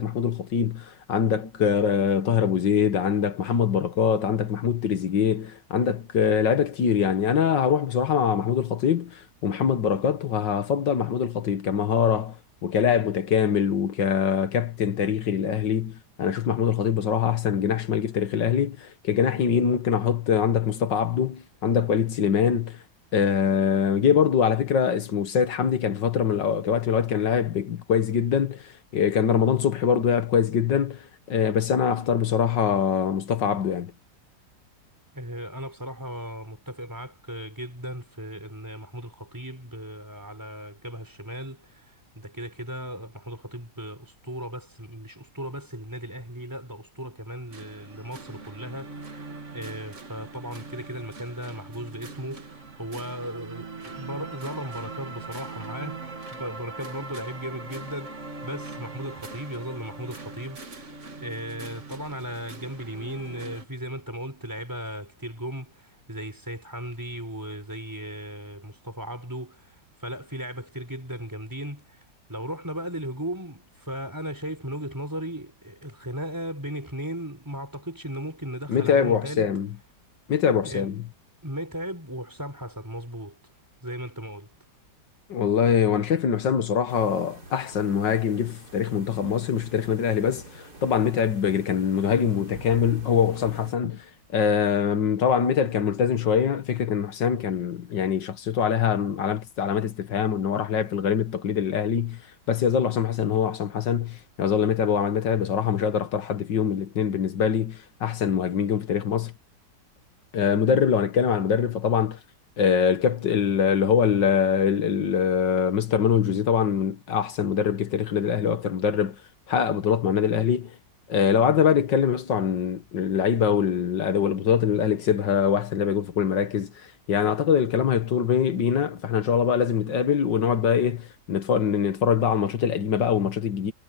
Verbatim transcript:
محمود الخطيب، عندك آه، طاهر ابو زيد، عندك محمد بركات، عندك محمود تريزيجيه، عندك آه، لعيبه كتير يعني. انا هروح بصراحه مع محمود الخطيب ومحمد بركات، وهفضل محمود الخطيب كمهاره وكلاعب متكامل وككابتن تاريخي للاهلي. انا اشوف محمود الخطيب بصراحه احسن جناح شمال جه في تاريخ الاهلي. كجناح يمين ممكن احط عندك مصطفى عبده، عندك وليد سليمان. آه، جه برضو على فكره اسمه السيد حمدي، كان في فتره من الأو- وقت من الاوقات كان لاعب كويس جدا. آه، كان رمضان صبحي برضو لاعب كويس جدا. آه، بس انا هختار بصراحه مصطفى عبده يعني. آه، انا بصراحة متفق معاك جدا في ان محمود الخطيب آه، على الجبهة الشمال. ده كده كده محمود الخطيب اسطورة، بس مش اسطورة بس للنادي الاهلي، لا ده اسطورة كمان ل- لمصر كلها. آه، فطبعا كده كده المكان ده محجوز باسمه. هو بر- ظلم بركات بصراحة معاه. بركات برضه لعيب جامد جدا، بس محمود الخطيب يظل محمود الخطيب. آه، طبعا على الجنب اليمين آه، في زي ما انت ما قلت لعيبه كتير جم، زي السيد حمدي وزي آه، مصطفى عبده. فلا في لعيبه كتير جدا جامدين. لو رحنا بقى للهجوم، فانا شايف من وجهة نظري الخناقه بين اتنين، ما اعتقدش ان ممكن ندخل متعب عليهم تالت. وحسام. متعب آه، وحسام. متعب وحسام حسن، مظبوط زي ما انت ما قلت. والله وانا شايف ان حسام بصراحه احسن مهاجم جه في تاريخ منتخب مصر، مش في تاريخ النادي الاهلي بس. طبعا متعب كان مهاجم متكامل هو وحسام حسن. آم، طبعا متعب كان ملتزم شويه. فكره ان حسام كان يعني شخصيته عليها علامه علامات استفهام، وان هو راح لعب في الغريم التقليدي للاهلي. بس يظل حسام حسن هو حسام حسن. يظل متعب هو عماد متعب. بصراحه مش هقدر اختار حد فيهم، الاثنين بالنسبه لي احسن مهاجمين جم في تاريخ مصر. آه، مدرب، لو هنتكلم عن المدرب فطبعا آه، الكابتن اللي هو ال- ال- ال- آه، مستر مانويل جوزيه، طبعا من احسن مدرب جه في تاريخ النادي الاهلي واكثر مدرب حقق بطولات مع النادي الاهلي. آه، لو قعدنا بقى نتكلم يا اسطى عن اللعيبه والأداء والبطولات اللي الاهلي كسبها واحسن لعيبه يكون في كل المراكز، يعني اعتقد الكلام هيطول بي- بينا. فاحنا ان شاء الله بقى لازم نتقابل ونقعد بقى ايه، نتف- نتفرج بقى على الماتشات القديمه بقى والماتشات الجديده.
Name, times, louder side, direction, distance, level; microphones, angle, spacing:
voice 1, 0.0-12.4 12.6-22.8 23.1-33.9 78.7-79.7 80.3-81.0 85.3-94.1 94.3-102.2 102.5-109.3 110.3-112.2 112.6-119.2 119.5-120.8 121.1-133.7, left 7 dB, 85° left, 2.1 m, -23 dB
voice 2, 35.1-79.5 80.6-80.9 81.4-83.4 83.8-84.5, equal, 10° right, 4.6 m, -36 dB
sound 1, 47.5-63.7, right 3 dB, 45° right, 2.3 m, -41 dB
sound 2, 86.9-93.7, right 1 dB, 60° right, 6.0 m, -46 dB
omnidirectional pair, 1.9 m